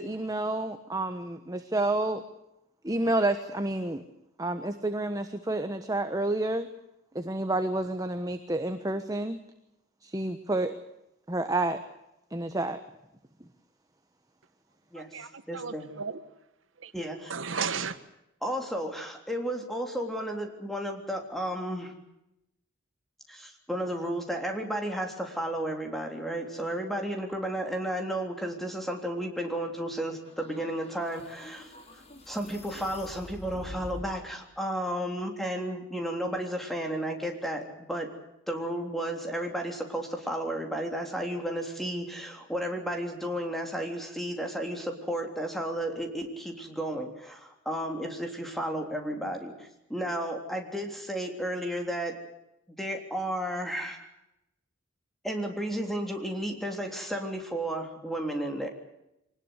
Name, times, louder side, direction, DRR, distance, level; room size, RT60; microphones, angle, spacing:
voice 1, 0.0-2.2 2.8-4.0 4.4-6.7 7.1-9.4 10.0-10.8 11.3-11.8 12.3-12.8, right 2 dB, 15° right, 8 dB, 1.2 m, -29 dB
voice 2, 15.0-16.2 16.8-16.9 17.3-18.0, right 5 dB, 70° right, 11 dB, 1.4 m, -34 dB
voice 3, 15.5-15.9 16.9-17.3 18.4-21.9 23.3-31.7 32.3-38.1 38.5-52.2 52.8-54.0 55.2-58.7, right 1 dB, ahead, 3 dB, 3.5 m, -33 dB
sound 1, 30.2-34.3, left 1 dB, 30° left, 3.8 m, -45 dB
24.0 x 20.0 x 8.1 m, 0.85 s
head